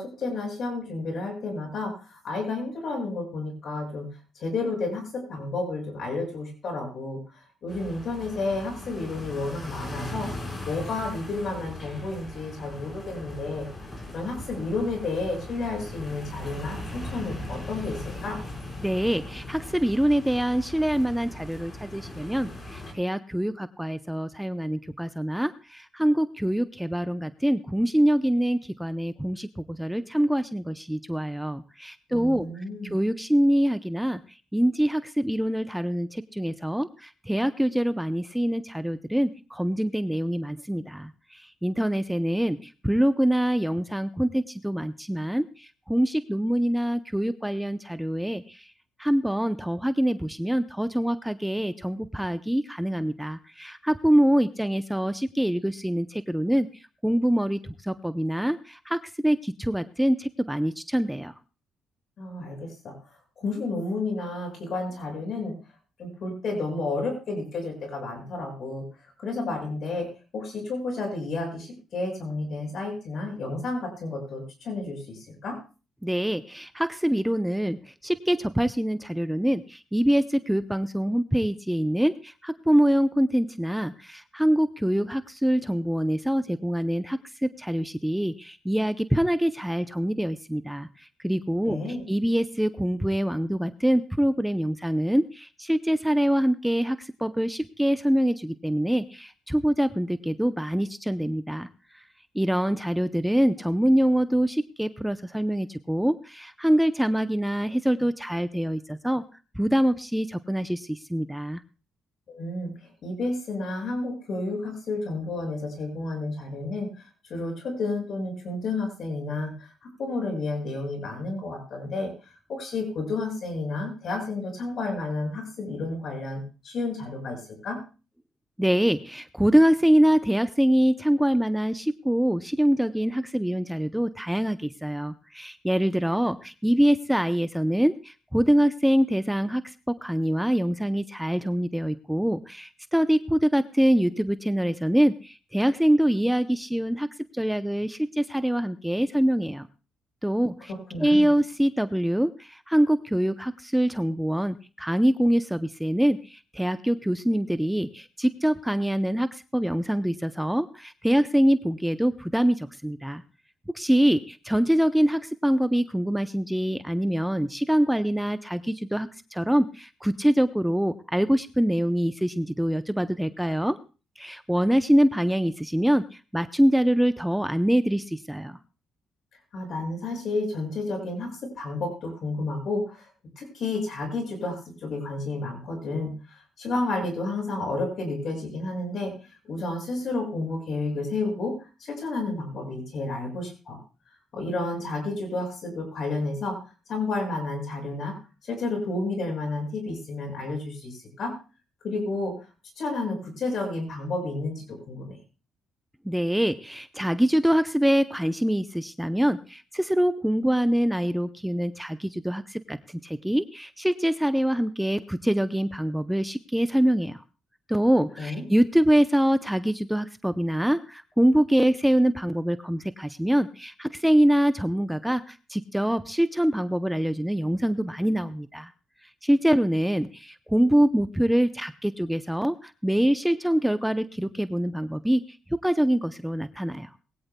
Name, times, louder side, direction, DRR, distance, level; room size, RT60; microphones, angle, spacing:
voice 1, 0.0-4.1 4.4-13.7 14.1-18.4 32.1-32.9 62.2-62.9 63.4-65.5 66.0-68.8 69.2-70.1 70.3-75.6 91.6-92.0 112.3-112.7 113.0-116.9 117.3-122.1 122.5-127.8 150.7-151.3 179.5-183.1 183.4-189.1 189.4-191.5 191.8-193.8 194.3-196.6 196.9-198.2 198.4-201.3 201.8-202.3 202.8-205.2 218.2-218.4, left 3 dB, 60° left, 2 dB, 6.3 m, -31 dB
sound 1, 7.7-22.9, left 1 dB, 30° left, 4.8 m, -39 dB
voice 2, 18.8-32.5 32.9-34.2 34.5-48.7 49.0-56.7 57.0-61.3 76.0-91.8 92.1-101.7 102.3-109.2 109.6-111.6 128.6-149.7 150.2-150.7 151.0-163.2 163.7-173.8 174.2-178.6 206.0-217.2 217.7-228.7 229.2-236.9, equal, 5° right, 11 dB, 0.6 m, -24 dB
20.5 x 16.5 x 2.2 m, 0.33 s
cardioid pair, 90°, 0 cm